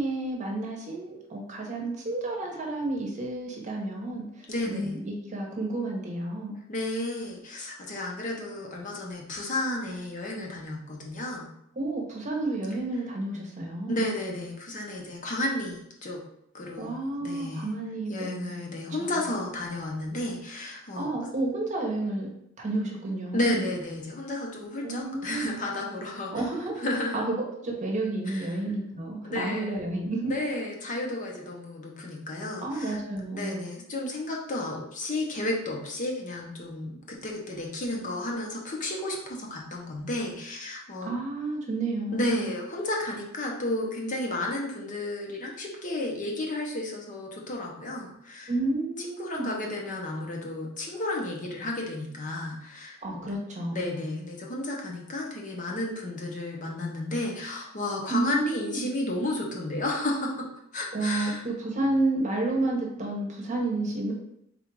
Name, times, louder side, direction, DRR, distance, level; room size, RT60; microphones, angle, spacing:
voice 1, 0.0-6.6 11.8-14.0 16.8-18.5 19.0-19.2 21.0-22.3 22.6-23.6 24.8-25.5 26.3-26.9 27.1-27.3 27.6-30.3 32.6-33.5 41.0-42.5 48.5-49.5 53.0-54.0 58.1-58.9 60.9-64.1, right 2 dB, 35° right, 0 dB, 0.9 m, -31 dB
voice 2, 4.5-5.0 6.7-11.5 13.9-16.2 16.5-17.7 18.1-21.1 23.3-26.5 26.8-27.2 28.3-28.6 29.2-29.8 30.2-33.0 33.3-41.1 42.1-48.5 49.0-53.3 53.7-61.4, left 1 dB, 40° left, -1 dB, 0.7 m, -32 dB
3.8 x 2.5 x 4.5 m, 0.76 s
head